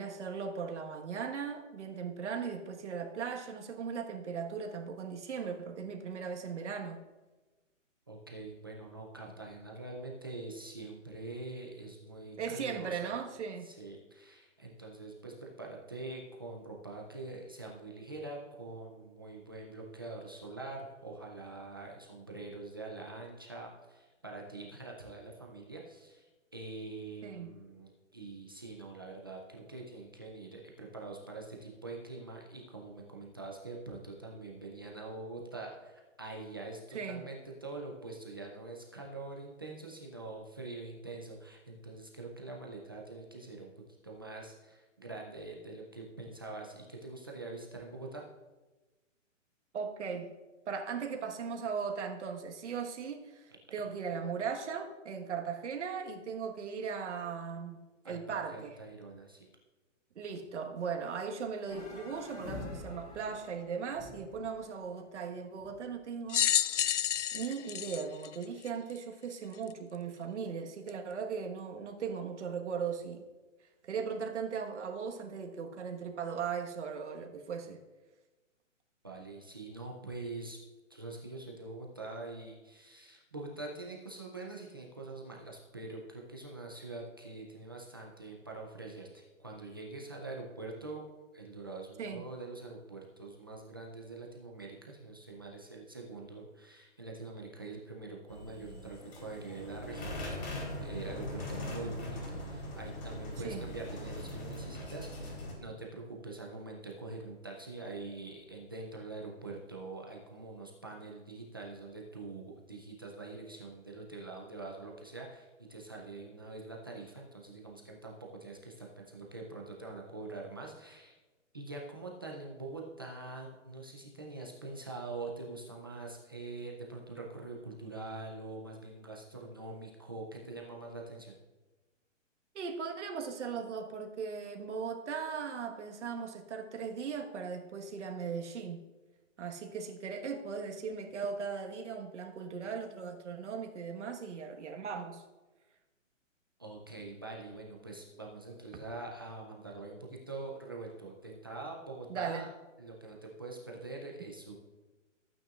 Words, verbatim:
Hacerlo por la mañana, bien temprano, y después ir a la playa. No sé cómo es la temperatura tampoco en diciembre, porque es mi primera vez en verano. Ok, bueno, no, Cartagena realmente siempre es muy Es siempre, ¿no? calurosa, Sí. sí. Entonces, pues prepárate con ropa que sea muy ligera, con muy buen bloqueador solar, ojalá sombreros de ala ancha para ti y para toda la familia. Sí. Em, y sí, no, la verdad, creo que tienen que venir eh, preparados para este tipo de clima y como me comentabas que de pronto también venían a Bogotá, ahí ya es Sí. totalmente todo lo opuesto, ya no es calor intenso, sino frío intenso. Entonces creo que la maleta tiene que ser un poquito más grande de lo que pensabas. ¿Y qué te gustaría visitar en Bogotá? Ok, para, antes que pasemos a Bogotá, entonces, sí o sí, tengo que ir a la muralla en Cartagena y tengo que ir a Al el Parque del parque. Tayrona, sí. Listo, bueno, ahí yo me lo distribuyo porque vamos a hacer más playa y demás, y después nos vamos a Bogotá, y de Bogotá no tengo ni idea. Como te dije antes, yo fui hace mucho con mi familia, así que la verdad que no, no tengo muchos recuerdos, y quería preguntarte antes a, a vos antes de que buscar en TripAdvisor o lo que fuese. Vale, sí, no, pues tú sabes que yo soy de Bogotá y Bogotá tiene cosas buenas y tiene cosas malas, pero creo que es una ciudad que tiene bastante para ofrecerte. Cuando llegues al aeropuerto, El Dorado es uno de Sí. los aeropuertos más grandes de Latinoamérica, si no estoy mal, es el segundo en Latinoamérica y el primero con mayor tráfico aéreo de la región, es un eh, aeropuerto muy bonito. Ahí también puedes cambiar Sí. dinero si lo necesitas. No te preocupes al momento de coger un taxi, ahí en- dentro del aeropuerto hay como unos paneles digitales donde tú digitas la dirección del hotel a donde vas o lo que sea y te sale de una vez la tarifa, entonces digamos que tampoco tienes que estar pensando que de pronto te van a cobrar más. Y ya como tal en Bogotá, no sé si tenías pensado, ¿te gusta más eh, de pronto un recorrido cultural o más bien gastronómico? ¿Qué te llama más la atención? Y podríamos hacer los dos, porque en Bogotá pensábamos estar tres días para después ir a Medellín. Así que si querés, podés decirme qué hago cada día, un plan cultural, otro gastronómico y demás, y, ar- y armamos. Ok, vale, bueno, pues vamos entonces a, a mandarlo ahí un poquito revuelto. De entrada, Dale. Bogotá, lo que no te puedes perder es su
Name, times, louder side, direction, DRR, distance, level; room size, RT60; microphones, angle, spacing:
voice 1, 0.0-7.0 12.4-13.7 27.2-27.5 36.9-37.2 49.7-50.3 50.7-58.8 60.1-66.5 67.3-73.2 73.9-77.8 92.0-92.2 103.4-103.6 132.5-138.8 139.4-145.2 152.1-152.5, right 6 dB, 60° right, 3 dB, 1.4 m, -38 dB
voice 2, 8.1-13.1 13.6-43.7 44.0-48.2 58.0-59.5 79.0-80.6 80.9-91.0 91.3-121.2 121.5-131.3 146.6-152.5 152.8-154.5, right 3 dB, 20° right, -1 dB, 0.4 m, -44 dB
sound 1, 61.7-65.9, left 3 dB, 30° left, 1.6 m, -47 dB
sound 2, 66.3-69.0 69.7-69.8 70.9-71.0, left 11 dB, 65° left, 0.5 m, -30 dB
sound 3, 98.3-105.5, left 1 dB, 50° left, 3.2 m, -41 dB
14.5 x 8.7 x 2.4 m, 1.2 s
hypercardioid pair, 165°, 38 cm